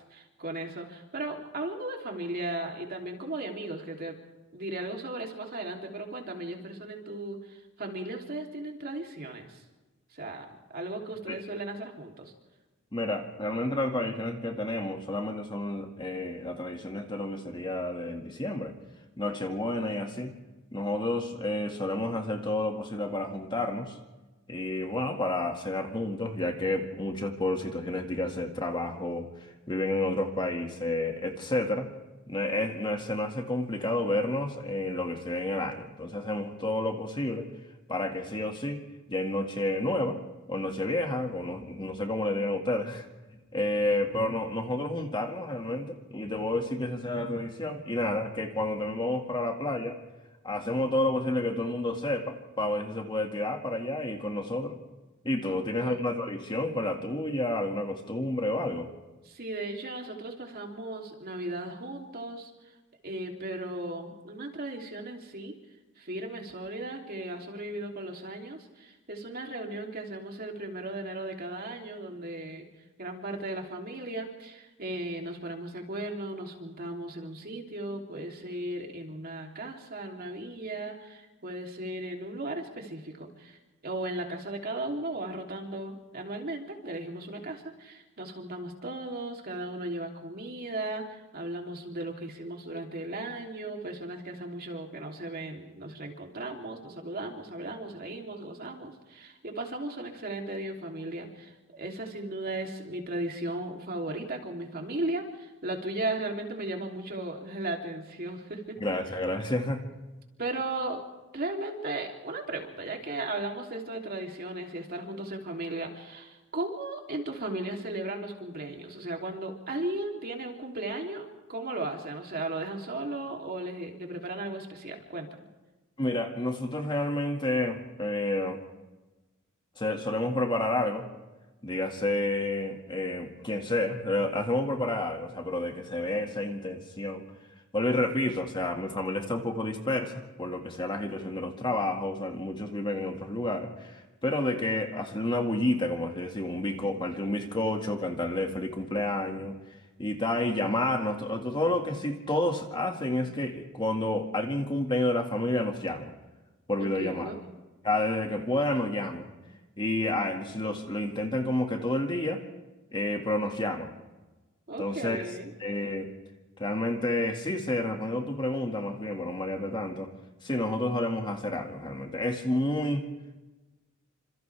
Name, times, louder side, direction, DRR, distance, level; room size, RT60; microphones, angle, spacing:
voice 1, 0.1-4.2 4.5-9.6 10.1-12.3 55.5-56.0 59.3-62.5 63.0-65.5 66.0-72.7 73.0-108.8 110.4-111.0 111.3-125.4 156.8-157.4 164.7-165.5, right 2 dB, 45° right, 2 dB, 3.2 m, -36 dB
voice 2, 12.9-18.7 19.2-20.3 20.7-23.9 24.5-31.9 32.3-37.5 37.9-38.8 39.1-40.2 40.5-43.1 43.5-50.0 50.4-54.8 55.2-58.9 108.8-109.8 126.0-128.6 129.8-131.1 131.6-137.3 137.7-149.6 150.0-156.1 156.7-157.4 157.8-159.3 159.8-162.4 162.9-163.9 164.8-165.3 165.6-166.1 166.6-170.1 170.4-173.1, left 1 dB, 25° left, 3 dB, 2.1 m, -30 dB
28.5 x 26.5 x 3.5 m, 1.1 s
head